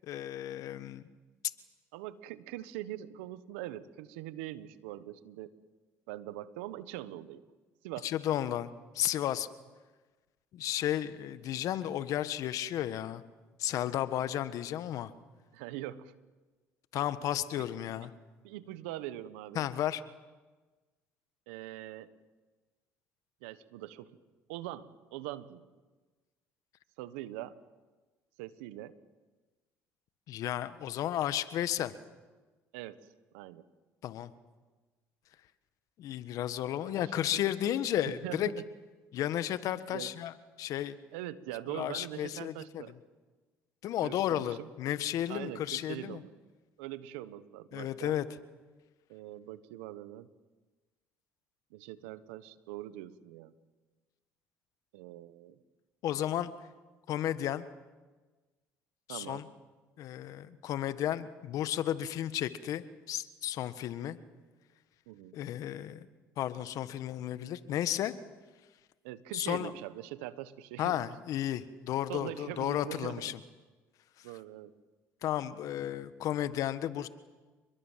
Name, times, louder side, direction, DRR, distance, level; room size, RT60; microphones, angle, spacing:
voice 1, 0.0-1.0 8.0-8.7 8.9-9.5 10.5-13.2 13.6-15.1 16.9-18.1 19.5-20.0 30.3-31.9 34.0-34.3 36.0-38.5 39.1-40.9 41.7-42.8 43.8-46.2 47.7-48.2 56.0-56.5 57.1-57.6 59.1-59.4 60.0-64.2 65.3-66.1 66.4-68.1 69.3-69.7 70.8-73.4 75.2-77.1, left 12 dB, 65° left, 12 dB, 1.5 m, -33 dB
voice 2, 1.9-5.5 6.1-7.4 7.8-8.1 15.5-16.1 17.6-17.7 18.4-19.7 21.5-22.1 23.4-24.2 24.5-25.6 27.0-27.6 28.4-29.0 32.7-33.0 33.3-33.6 36.8-37.8 38.0-38.6 39.9-40.1 41.1-43.0 44.0-44.7 45.3-46.3 46.8-48.1 49.1-50.3 51.7-53.5 54.9-55.6 59.1-59.4 65.1-65.4 69.0-71.0 72.1-73.3 74.2-74.7, right 14 dB, 85° right, 14 dB, 1.3 m, -42 dB
29.5 x 22.0 x 7.6 m, 1.3 s
supercardioid pair, 75°, 6 cm